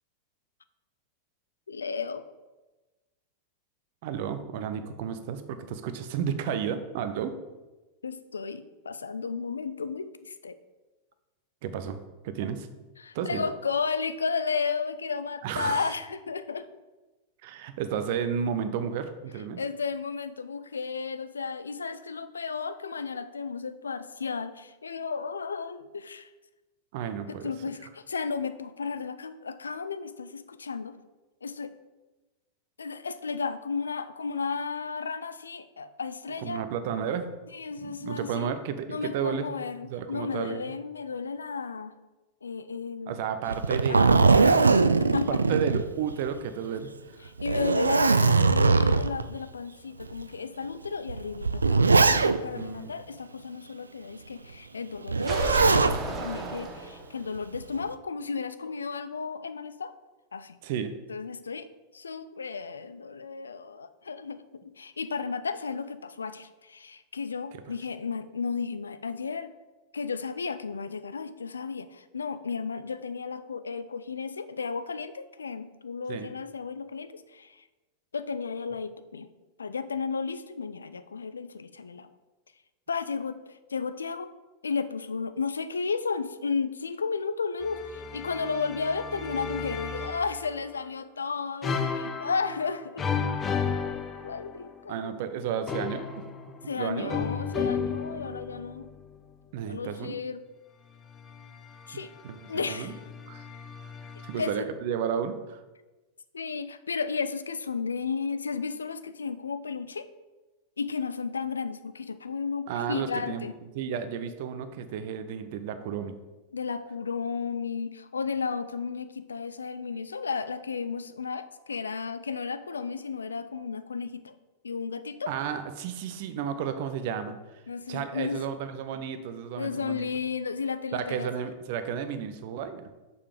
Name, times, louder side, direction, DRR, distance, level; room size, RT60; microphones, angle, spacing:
voice 1, 1.7-2.2 8.0-10.6 13.0-16.7 19.6-26.3 27.3-31.0 31.4-31.7 32.8-36.6 37.5-38.5 38.9-41.9 42.4-43.1 43.9-45.4 47.2-59.9 60.3-60.6 61.1-61.7 61.9-69.5 69.9-77.6 78.1-79.3 79.6-82.1 82.9-84.3 84.6-93.0 94.2-95.1 96.7-98.9 99.7-100.4 101.9-102.1 102.5-103.0 104.4-104.7 106.3-110.1 110.8-113.5 116.5-124.3 124.6-125.3 127.7-128.4 129.6-131.3, left 5 dB, 75° left, 12 dB, 0.4 m, -33 dB
voice 2, 4.0-7.3 11.6-12.7 13.1-13.5 15.4-15.9 17.4-19.6 26.9-27.5 36.4-37.3 37.8-39.5 39.9-40.6 43.1-44.6 45.3-47.3 52.5-52.9 60.6-60.9 76.1-76.3 94.9-96.3 96.7-97.3 99.5-100.2 102.2-102.4 102.7-102.9 103.3-103.5 104.2-105.6 112.7-113.5 113.7-116.2 125.3-127.6 127.9-130.1 130.9-132.9, right 8 dB, 50° right, 10 dB, 0.7 m, -32 dB
Zipper (clothing), 43.5-46.4 46.7-46.8 47.4-49.2 50.0-50.1 51.1-52.6 55.1-56.0 57.3-57.8, right 4 dB, 75° right, 0.3 m, -21 dB
sound 1, 55.2-57.3, right 3 dB, 25° right, 1.2 m, -32 dB
sound 2, 87.6-90.8 91.6-94.8 95.7-99.1 101.1-104.5, left 6 dB, 20° left, 0.7 m, -34 dB
6.6 x 5.5 x 5.0 m, 1.1 s
figure-of-eight pair, 90°, 0 cm